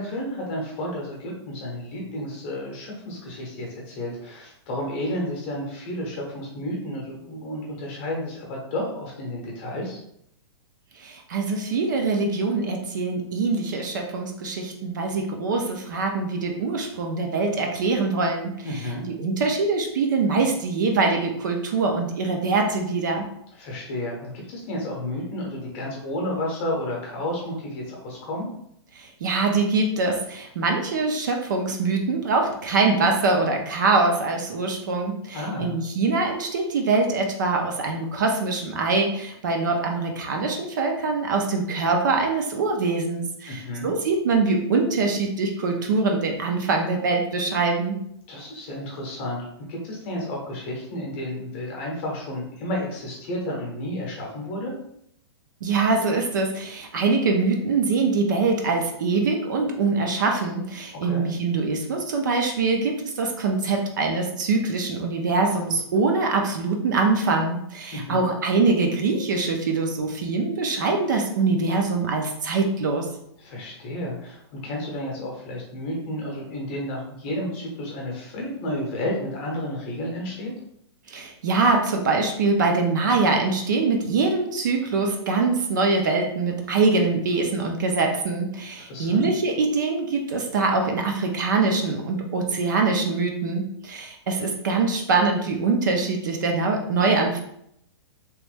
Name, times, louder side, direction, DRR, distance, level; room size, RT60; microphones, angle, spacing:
voice 1, 0.0-10.0 18.6-19.0 23.5-28.5 35.3-35.8 43.5-43.9 48.3-49.4 49.7-54.7 61.0-61.3 67.9-68.2 73.4-80.5 88.9-89.3, left 1 dB, 25° left, -2 dB, 0.8 m, -31 dB
voice 2, 11.0-23.2 29.0-48.0 55.6-73.1 81.1-97.4, right 3 dB, 45° right, 2 dB, 0.4 m, -23 dB
3.0 x 2.1 x 3.2 m, 0.73 s
hypercardioid pair, 175°, 14 cm